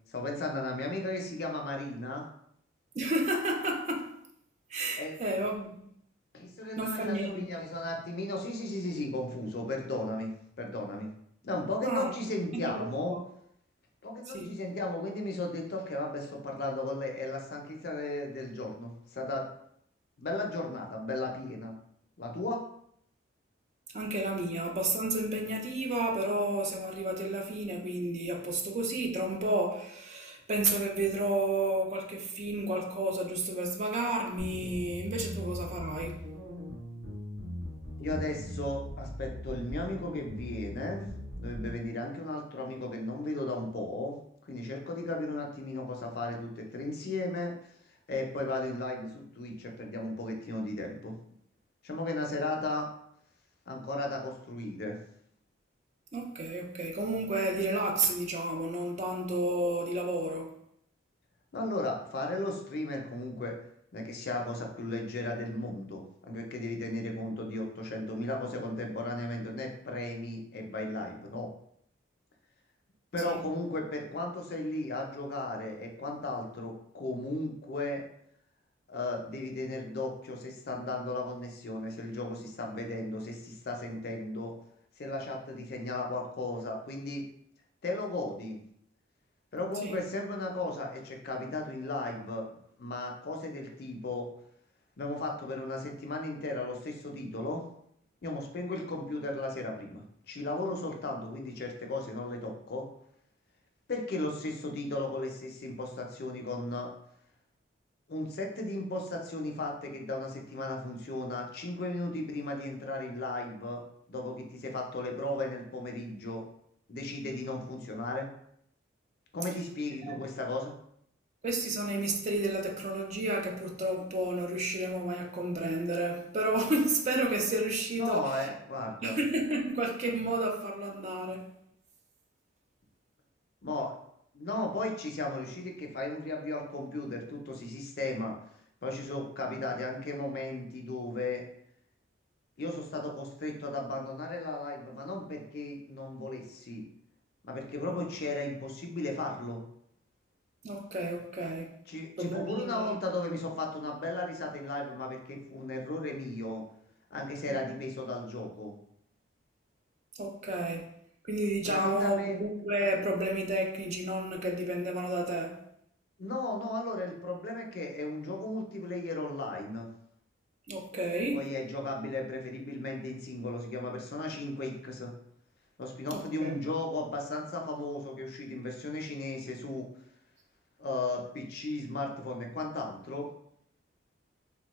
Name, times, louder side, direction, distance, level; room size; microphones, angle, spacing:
voice 1, 0.1-2.2 5.0-5.5 6.3-11.1 11.4-13.1 14.0-19.5 20.2-21.8 22.2-22.6 38.0-41.1 41.4-44.2 44.4-47.5 48.1-51.2 51.8-52.9 53.7-55.0 61.5-63.6 63.9-71.5 73.1-78.0 78.9-84.5 85.0-87.2 87.8-88.6 89.5-94.3 95.0-97.6 98.2-102.9 103.9-106.9 108.1-113.8 114.1-116.4 116.9-118.3 119.3-120.7 128.0-129.2 133.6-133.9 134.3-138.3 138.8-141.4 142.6-146.9 147.4-149.6 151.9-156.6 157.1-158.7 161.6-162.4 166.2-169.9 171.3-175.1 175.8-179.9 180.8-183.3, left 2 dB, 50° left, 0.4 m, -35 dB
voice 2, 2.9-4.2 4.7-5.7 6.8-7.5 11.8-12.1 12.5-13.2 14.3-14.6 23.9-36.2 56.1-60.6 73.3-73.4 89.8-90.0 120.1-120.2 121.4-128.5 129.0-131.5 150.6-151.7 152.2-153.0 157.5-157.6 160.2-160.9 161.3-165.6 170.7-171.4 176.1-176.6, right 1 dB, 35° right, 0.4 m, -31 dB
sound 1, 34.4-41.8, left 1 dB, 70° right, 1.0 m, -40 dB
3.4 x 2.1 x 3.0 m
head